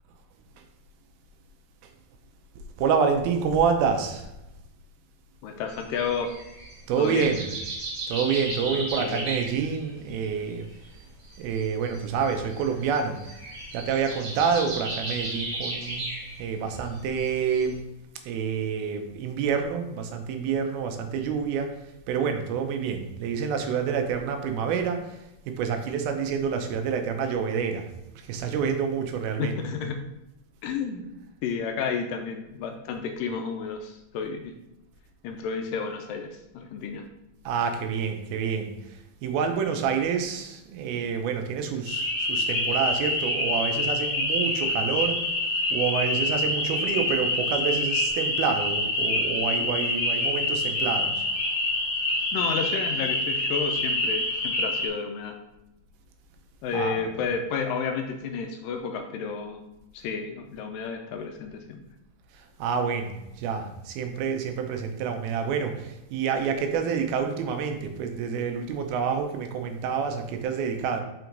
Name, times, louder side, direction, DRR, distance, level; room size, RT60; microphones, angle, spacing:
voice 1, 2.8-4.3 6.9-7.6 8.1-10.7 11.4-13.3 13.7-16.1 16.4-17.8 18.3-21.7 22.1-25.2 25.5-27.9 28.2-29.7 37.5-38.8 39.2-45.2 45.7-51.2 56.7-57.3 62.3-71.0, right 6 dB, 90° right, 5 dB, 2.6 m, -28 dB
voice 2, 5.4-6.4 7.0-7.4 8.7-9.3 29.4-30.0 30.6-31.1 31.4-34.5 35.2-37.1 52.3-55.4 56.6-59.7 59.9-61.8, left 5 dB, 80° left, 5 dB, 2.2 m, -31 dB
sound 1, 5.7-17.8, right 2 dB, 35° right, 1.9 m, -36 dB
sound 2, 41.9-54.9, left 1 dB, 60° left, 2.4 m, -26 dB
6.1 x 4.6 x 3.9 m, 0.91 s
omnidirectional pair, 4.2 m